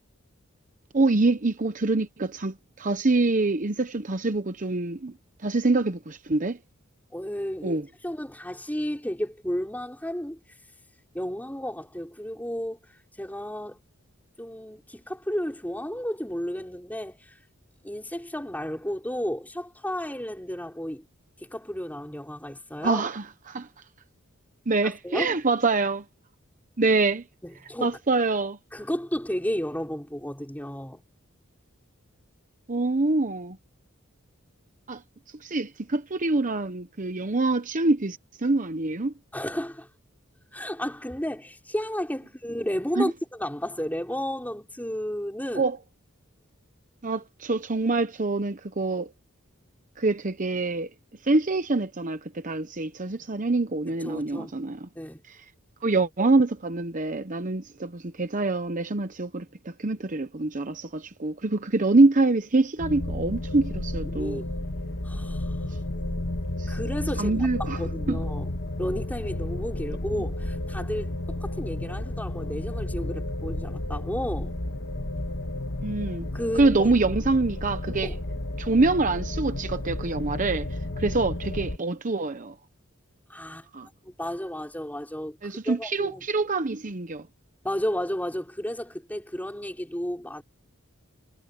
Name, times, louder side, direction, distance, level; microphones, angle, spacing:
voice 1, 0.9-5.1 5.4-6.6 7.6-7.9 22.8-23.7 24.7-26.0 26.8-27.2 27.8-28.6 32.7-33.6 34.9-35.0 35.4-39.1 43.0-43.1 45.5-45.8 47.0-49.1 50.0-50.9 51.2-54.8 55.8-64.4 66.6-66.8 67.2-67.8 68.1-68.2 75.8-76.3 76.6-78.1 78.6-82.5 83.7-83.9 85.4-87.2, right 3 dB, 40° right, 0.9 m, -25 dB
voice 2, 7.1-10.4 11.1-12.8 13.2-13.8 14.4-17.3 17.8-21.0 21.4-23.0 25.0-25.4 27.4-28.0 28.7-31.0 39.3-39.9 40.5-45.7 53.9-54.6 54.9-55.2 64.1-64.4 65.0-65.5 66.7-68.5 68.8-74.5 76.3-76.9 78.0-78.2 83.3-83.7 84.0-86.2 87.6-90.4, equal, 10° left, 4.9 m, -33 dB
sound 1, 62.8-81.8, left 1 dB, 55° left, 1.6 m, -32 dB
head